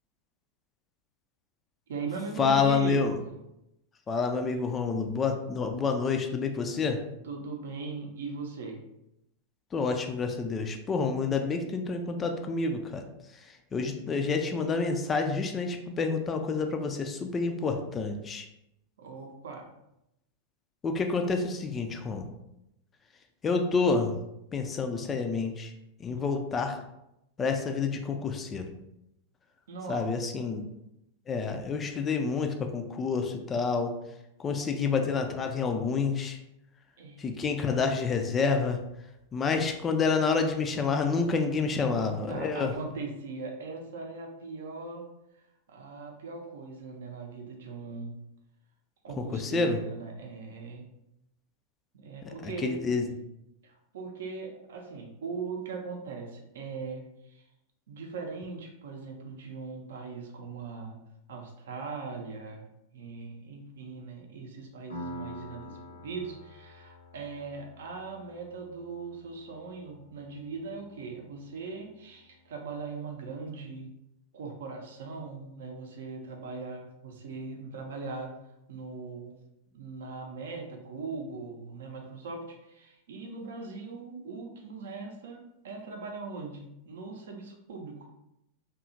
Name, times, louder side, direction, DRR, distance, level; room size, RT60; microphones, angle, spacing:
voice 1, 1.9-3.3 7.2-8.8 19.0-19.7 29.7-30.1 30.4-30.6 37.0-37.4 41.6-45.0 45.4-48.1 49.0-50.9 51.9-52.8 53.6-57.4 57.9-61.0 61.3-62.7 62.9-73.9 74.3-78.3 78.7-79.4 79.7-88.1, right 4 dB, 60° right, 2 dB, 0.5 m, -40 dB
voice 2, 2.4-3.1 4.1-7.0 9.7-13.0 13.7-18.4 20.8-22.3 23.4-24.1 24.5-25.7 26.0-26.8 27.4-28.7 29.9-30.6 31.3-33.9 34.4-36.4 37.2-38.8 39.3-42.7 49.3-49.8 52.4-53.0, left 4 dB, 20° left, 5 dB, 0.3 m, -28 dB
Piano, 64.9-72.3, equal, 75° left, 0.9 m, -47 dB
2.7 x 2.3 x 2.6 m, 0.85 s
figure-of-eight pair, 90°, 0 cm